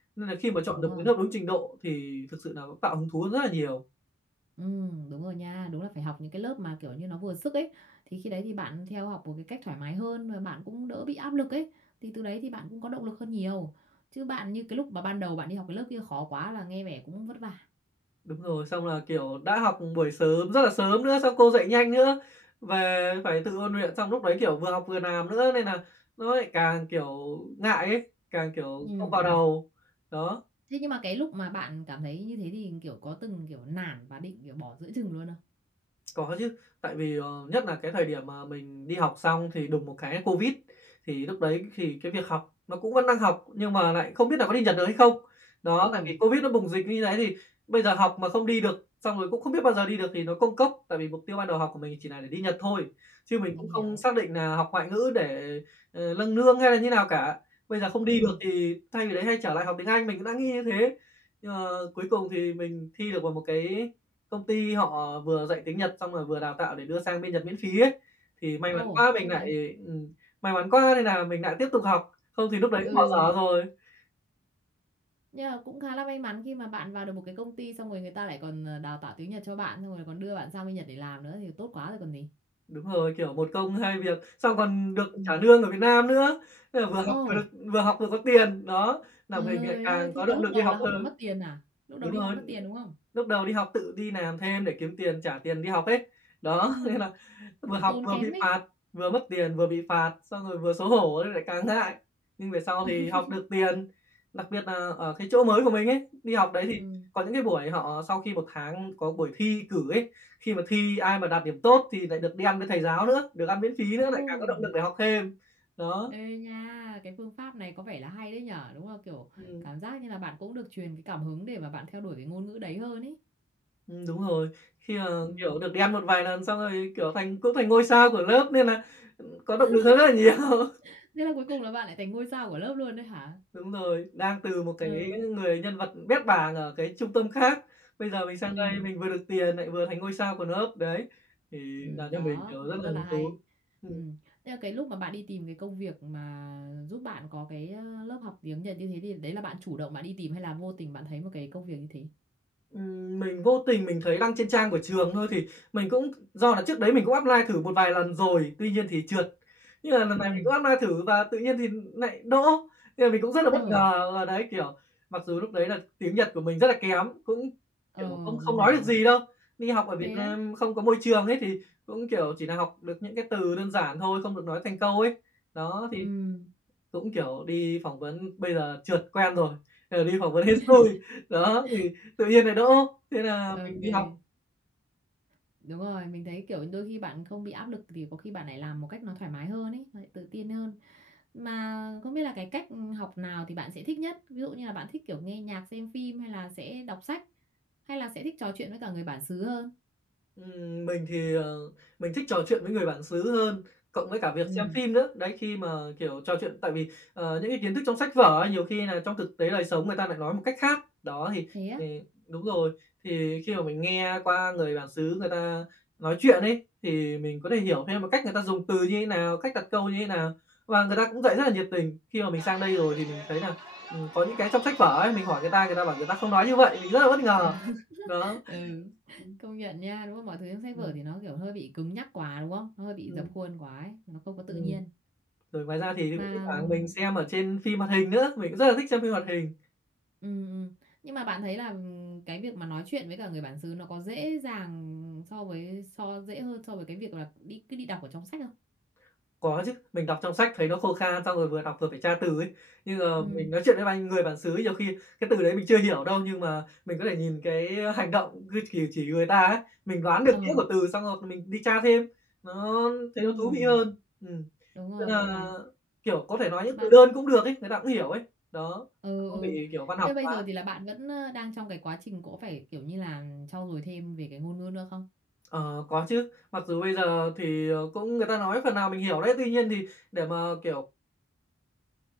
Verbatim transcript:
Nên là khi mà chọn Đúng được rồi. miếng hợp đúng trình độ thì thực sự nà nó tạo hứng thú hơn rất là nhiều. Ừm, đúng rồi nha. Đúng là phải học những cái lớp mà, kiểu như, nó vừa sức ấy, thì khi đấy thì bạn theo học một cái cách thoải mái hơn và bạn cũng đỡ bị áp lực ấy, thì từ đấy thì bạn cũng có động lực hơn nhiều. Chứ bạn như cái lúc mà ban đầu bạn đi học cái lớp kia khó quá là nghe vẻ cũng vất vả. Đúng rồi, xong là, kiểu, đã học buổi sớm rất là sớm nữa, xong cô dạy nhanh nữa, về phải tự ôn luyện, xong lúc đấy, kiểu, vừa học vừa làm nữa nên nà nó lại càng, kiểu, ngại ấy, càng, kiểu, không Ừm, vào ừm. đầu. Đó. Thế nhưng mà cái lúc mà bạn cảm thấy như thế thì, kiểu, có từng, kiểu, nản và định, kiểu, bỏ giữa chừng luôn không? Có chứ, tại vì, ờ, nhất nà cái thời điểm mà mình đi học xong thì đùng một cái Covid, thì lúc đấy thì cái việc học nó cũng vẫn đang học nhưng mà lại không biết nà có đi Nhật được hay không. Đó, tại vì Ừm. Covid nó bùng dịch như thế thì bây giờ học mà không đi được, xong rồi cũng không biết bao giờ đi được thì nó công cốc, tại vì mục tiêu ban đầu học của mình chỉ nà để đi Nhật thôi, chứ mình cũng Mình không hiểu. xác định nà học ngoại ngữ để, ờ, nâng nương hay là như nào cả. Bây giờ không đi được Ừm. thì thay vì đấy hay trở lại học tiếng Anh, mình cũng đã nghĩ như thế. Nhưng mà cuối cùng thì mình thi được vào một cái công ty họ vừa dạy tiếng Nhật xong rồi vừa đào tạo để đưa sang bên Nhật miễn phí ấy, thì may mắn Ồ, quá mình tốt vậy! nại ừm, may mắn quá nên nà mình nại tiếp tục học, không thì lúc đấy cũng bỏ Ừ. dở rồi. Nhưng mà cũng khá là may mắn khi mà bạn vào được một cái công ty xong rồi người ta lại còn, ờ, đào tạo tiếng Nhật cho bạn, xong rồi còn đưa bạn sang bên Nhật để làm nữa thì tốt quá rồi còn gì. Đúng rồi, kiểu, một công hai việc, xong còn được trả Ừm. lương ở Việt Nam nữa, thế là vừa học vừa Ồ! được vừa học vừa có tiền, đó, làm mình lại Trời ơi! càng Thế có mà động lúc lực đi đầu học là học là hơn. mất tiền à? Lúc đầu Đúng đi học rồi, mất tiền, đúng không? lúc đầu đi học tự đi nàm thêm để kiếm tiền trả tiền đi học ấy. Đó, nên Ừm. là vừa học Tốn vừa bị kém đấy. phạt, vừa mất tiền, vừa bị phạt, xong rồi vừa xấu hổ nên lại càng ngại. Nhưng về sau thì học được tiền, đặc biệt nà ở cái chỗ mới của mình ấy, đi học đấy thì Ừm. có những cái buổi họ sau khi một tháng có buổi thi cử ấy, khi mà thi ai mà đạt điểm tốt thì lại được đi ăn với thầy giáo nữa, được ăn miễn phí nữa lại càng có động Ồ! lực để học thêm. Đó. Ê nha, cái phương pháp này có vẻ là hay đấy nhỉ? Đúng là, kiểu, Ừm. cảm giác như là bạn cũng được truyền cái cảm hứng để mà bạn theo đuổi cái ngôn ngữ đấy hơn ấy. Ừm, đúng rồi. Khi mà, Ừm. kiểu, được đi ăn một vài lần xong rồi, kiểu, thành cũng thành ngôi sao của lớp nên là, ừm, có động lực hơn rất là nhiều. Thế là cuối cùng là bạn lại thành ngôi sao của lớp luôn ấy hả? Đúng rồi, đang từ một cái Ừ. người nhân vật bét bảng ở cái trung tâm khác, bây giờ mình sang đây Ừm. mình vừa được tiền lại vừa thành ngôi sao của lớp, đấy, thì Ừm, làm cho mình, đó, kiểu, rất cũng là rất là hứng hay. thú. Ừm. Ừm, thế là cái lúc mà bạn đi tìm cái công việc mà giúp bạn có cái, ơ, lớp học tiếng Nhật như thế thì đấy là bạn chủ động bạn đi tìm hay là vô tình bạn thấy một cái công việc như thế? Ừm, mình vô tình mình thấy đăng trên trang của trường thôi thì mình cũng do là trước đấy mình cũng apply thử một vài lần rồi, tuy nhiên thì trượt. Nhưng mà lần này mình cũng Ừm. apply thử và tự nhiên thì nại đỗ, nên là mình cũng rất là bất Ờ. ngờ. Và đấy, kiểu, mặc dù lúc đấy là tiếng Nhật của mình rất là kém, cũng, Ờ, kiểu, không không mình nói được hiểu. gì đâu. Đi học ở Việt Thế á? Nam không có môi trường ấy thì cũng, kiểu, chỉ nà học được những cái từ đơn giản thôi, không được nói thành câu ấy. Đó, thì Ừm. cũng, kiểu, đi phỏng vấn bây giờ trượt quen rồi, bây giờ đi phỏng vấn hên xui. Đó, thì tự nhiên nại đỗ, thế là Ô mình đi học. kê. Đúng rồi, mình thấy, kiểu, đôi khi bạn không bị áp lực thì có khi bạn nại làm một cách nó thoải mái hơn ấy, nó lại tự tin hơn. Mà không biết là cái cách, ừm, học nào thì bạn sẽ thích nhất? Ví dụ như là bạn thích, kiểu, nghe nhạc, xem phim hay là sẽ đọc sách, hay là sẽ thích trò chuyện với cả người bản xứ hơn? Ừm, mình thì, ờ, mình thích trò chuyện với người bản xứ hơn, cộng với cả việc xem Ừm. phim nữa. Đấy, khi mà, kiểu, trò chuyện tại vì, ờ, những cái kiến thức trong sách vở ấy, nhiều khi nà trong thực tế đời sống người ta lại nói một cách khác. Đó, thì Thế á? thì đúng rồi, thì khi mà mình nghe qua người bản xứ người ta nói chuyện ấy, thì mình có thể hiểu thêm một cách người ta dùng từ như thế nào, cách đặt câu như thế nào. Và người ta cũng dạy rất là nhiệt tình. Khi mà mình sang đây rồi thì mình thấy nà, ừm, có những cái trong sách vở ấy, mình hỏi người ta, người ta bảo người ta không nói như vậy, mình rất là bất ngờ. Đó. Ừ, Ừm. công nhận nha. Đúng không? Mọi thứ trong sách vở Ừm. thì nó, kiểu, hơi bị cứng nhắc quá, đúng không? Nó hơi bị dập Ừm. khuôn quá ấy, nó không có tự Ừm. nhiên. Rồi ngoài ra thì cũng thi Mà thoảng mình xem ở trên phim hoạt hình nữa, mình cũng rất là thích xem phim hoạt hình. Ừm, ừm. Nhưng mà bạn thấy là, ừm, cái việc mà nói chuyện với cả người bản xứ nó có dễ dàng so với so dễ hơn so với cái việc là đi cứ đi đọc ở trong sách không? Có chứ, mình đọc trong sách thấy nó khô khan, xong rồi vừa đọc vừa phải tra từ ấy. Nhưng mà mình Ừm. nói chuyện với banh người bản xứ nhiều khi cái từ đấy mình chưa hiểu đâu, nhưng mà mình có thể nhìn cái hành động, cư cử chỉ người ta ấy, mình đoán được nghĩa Ờ. của từ xong rồi mình đi tra thêm, nó thấy nó thú vị Ừm. hơn. Ừm, Đúng nên rồi, đúng nà, rồi. kiểu, có thể nói những từ Bạn đơn cũng được ấy, người ta cũng hiểu ấy. Đó, Ừ, không ừ. bị, kiểu, văn học Thế bây giờ quá. thì là bạn vẫn, ơ, đang trong cái quá trình có phải, kiểu như là, trau dồi thêm về cái ngôn ngữ nữa không? Ờ, có chứ. Mặc dù bây giờ thì, ờ, cũng người ta nói phần nào mình hiểu đấy, tuy nhiên thì để mà, kiểu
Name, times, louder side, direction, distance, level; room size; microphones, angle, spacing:
voice 1, 0.2-3.8 18.3-22.3 22.6-25.8 26.2-28.0 28.3-29.6 30.1-30.4 36.2-36.5 36.8-40.6 41.1-45.2 45.6-48.8 49.0-52.9 53.3-55.6 55.9-57.4 57.7-60.9 61.4-63.9 64.3-68.0 68.4-70.1 70.4-72.1 72.4-73.7 82.7-89.0 89.3-91.1 92.0-92.5 93.1-96.0 96.4-97.1 97.4-98.6 98.9-102.0 102.4-103.8 104.3-106.8 107.2-110.0 110.4-115.3 115.8-116.1 119.4-119.7 123.9-124.5 124.9-130.7 133.5-137.6 138.0-141.0 141.5-143.3 143.8-144.0 152.7-159.3 159.8-162.6 163.0-164.7 165.1-167.5 168.0-169.3 169.6-171.5 171.9-175.1 175.5-176.0 176.9-179.6 179.9-180.9 181.3-184.1 200.4-201.7 202.0-203.6 203.9-211.4 211.8-212.0 212.3-212.7 213.0-215.6 216.0-216.6 216.8-220.3 220.7-223.5 223.9-227.5 228.1-228.6 229.2-229.4 230.7-230.9 233.1-233.3 234.5-234.8 235.5-239.5 249.4-262.1 262.4-263.9 264.2-264.5 265.0-265.6 266.1-268.2 268.5-268.8 269.3-270.4 275.5-280.8, equal, 10° left, 0.9 m, -26 dB
voice 2, 0.7-1.1 4.6-17.6 28.8-29.4 30.7-35.4 45.8-46.2 53.5-54.0 58.1-58.4 68.7-69.5 72.8-73.3 75.3-82.3 85.2-85.4 87.1-87.4 89.3-91.6 91.9-92.9 96.7-97.1 97.7-98.5 102.8-103.3 106.8-107.1 114.0-114.7 116.1-123.1 125.3-125.6 129.7-129.9 130.8-133.4 134.8-135.2 138.5-138.9 141.8-143.4 143.9-152.1 160.2-160.5 163.5-163.8 167.9-168.9 170.0-170.4 176.0-176.5 180.5-180.9 181.7-181.8 183.5-184.2 185.6-197.2 197.9-199.7 204.4-204.8 211.5-211.8 227.4-234.9 236.1-237.0 240.2-248.5 253.2-253.5 260.3-260.6 263.2-263.8 264.7-265.5 266.7-267.1 269.0-269.6 270.0-275.0, right 2 dB, 35° right, 0.6 m, -36 dB
Chatter, 222.4-227.7, right 1 dB, 20° right, 0.9 m, -42 dB
4.2 x 2.3 x 3.4 m
head